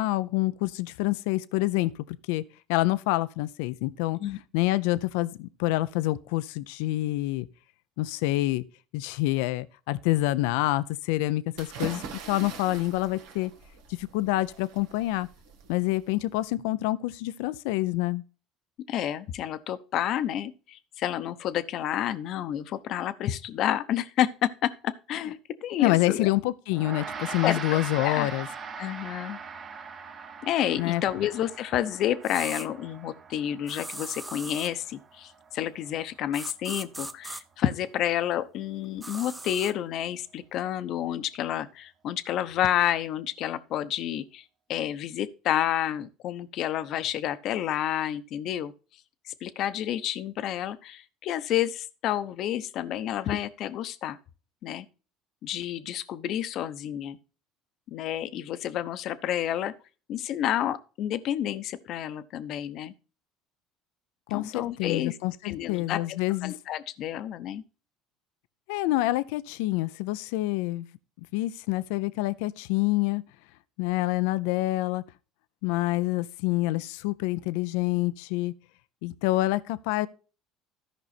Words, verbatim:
algum curso de francês, por exemplo, porque ela não fala francês, então Hum. nem adianta eu faz por ela fazer um curso de, não sei, de, eh, artesanato, cerâmica, essas coisas, porque ela não fala a língua, ela vai ter dificuldade para acompanhar. Mas de repente eu posso encontrar um curso de francês, né? É, se ela topar, né, se ela não for daquela: "Ah, não, eu vou para lá para estudar", que tem Não, mas aí isso, né. seria um pouquinho, né, tipo assim, É, umas duas horas. aham. É, e Né, talvez você fazer para ela um roteiro, já que você conhece, se ela quiser ficar mais tempo, fazer para ela um um roteiro, né, explicando onde que ela onde que ela vai, onde que ela pode, eh, visitar, como que ela vai chegar até lá, entendeu? Explicar direitinho para ela, que às vezes, talvez também ela vai até gostar, né, de descobrir sozinha, né, e você vai mostrar para ela, ensinar independência para ela também, né. com Então certeza, talvez, com dependendo da certeza. Às vezes personalidade dela, né. é, não, ela é quietinha, se você visse, né, você vai ver que ela é quietinha, né, ela é na dela, mas assim, ela é super inteligente, então ela é capaz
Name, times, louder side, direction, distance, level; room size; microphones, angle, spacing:
voice 1, 0.0-2.4 2.7-4.2 4.5-7.5 8.0-8.6 8.9-13.5 14.0-15.3 15.7-18.2 25.8-28.5 30.8-31.3 64.3-66.5 68.7-70.9 71.2-73.2 73.8-75.0 75.6-78.5 79.0-80.1, left 18 dB, 80° left, 0.5 m, -27 dB
sound 1, 11.6-16.4, right 5 dB, 80° right, 1.8 m, -42 dB
voice 2, 18.9-24.3 24.6-24.7 25.1-26.3 27.4-27.6 28.0-28.3 28.8-29.4 30.4-44.4 44.7-48.7 49.4-54.2 54.6-54.8 55.4-57.2 57.9-59.7 60.1-62.9 64.3-65.2 65.4-66.2 66.4-67.6, left 11 dB, 60° left, 0.8 m, -30 dB
Gong, 26.7-36.3, right 5 dB, 45° right, 1.5 m, -41 dB
sound 2, 32.2-32.7 33.7-34.7 36.3-37.4 39.0-39.7, right 2 dB, 10° right, 0.8 m, -39 dB
13.5 x 5.4 x 4.2 m
supercardioid pair, 85°, 0 cm